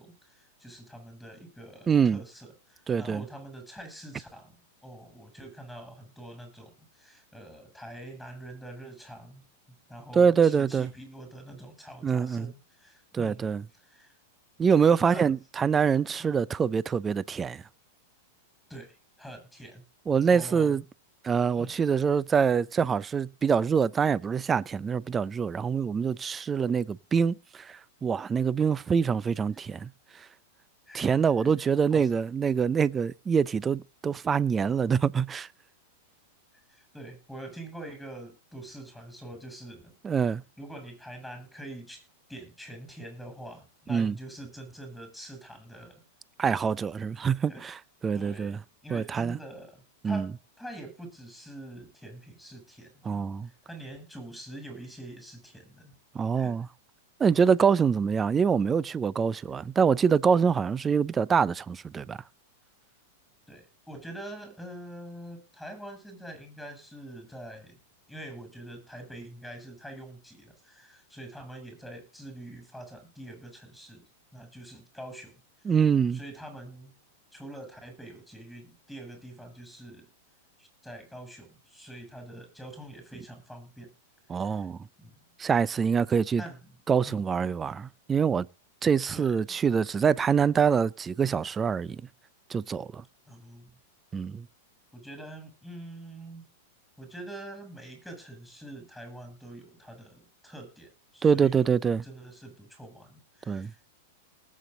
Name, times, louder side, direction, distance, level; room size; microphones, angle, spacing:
voice 1, 0.0-4.6 4.8-9.5 9.9-13.5 13.7-14.1 15.0-15.3 16.2-16.4 18.7-19.8 20.3-20.8 21.5-21.8 26.2-26.3 30.9-31.6 31.9-32.1 36.7-40.0 40.6-42.0 42.3-46.0 46.4-46.7 47.5-47.6 48.1-55.9 56.4-56.6 63.5-67.8 68.1-75.4 75.7-75.8 76.1-77.0 77.3-80.1 80.6-83.9 84.4-84.7 85.0-85.2 86.4-86.8 87.0-87.2 89.1-89.6 93.3-93.7 94.9-96.5 97.0-101.6 102.0-104.0, right 1 dB, ahead, 7.6 m, -45 dB
voice 2, 1.9-2.2 2.9-3.2 10.2-10.9 12.0-12.5 13.1-13.6 14.6-17.6 20.1-20.8 21.2-29.9 30.9-35.5 40.0-40.4 43.9-44.1 46.4-47.7 48.0-48.6 48.9-49.4 50.0-50.3 53.0-53.5 56.1-56.7 57.2-62.2 75.6-76.2 84.3-84.8 85.4-86.4 86.9-88.5 88.8-92.0 92.5-93.0 94.1-94.5 101.2-102.0 103.5-103.7, right 6 dB, 20° right, 0.6 m, -25 dB
19.5 x 8.6 x 3.9 m
hypercardioid pair, 110°, 0 cm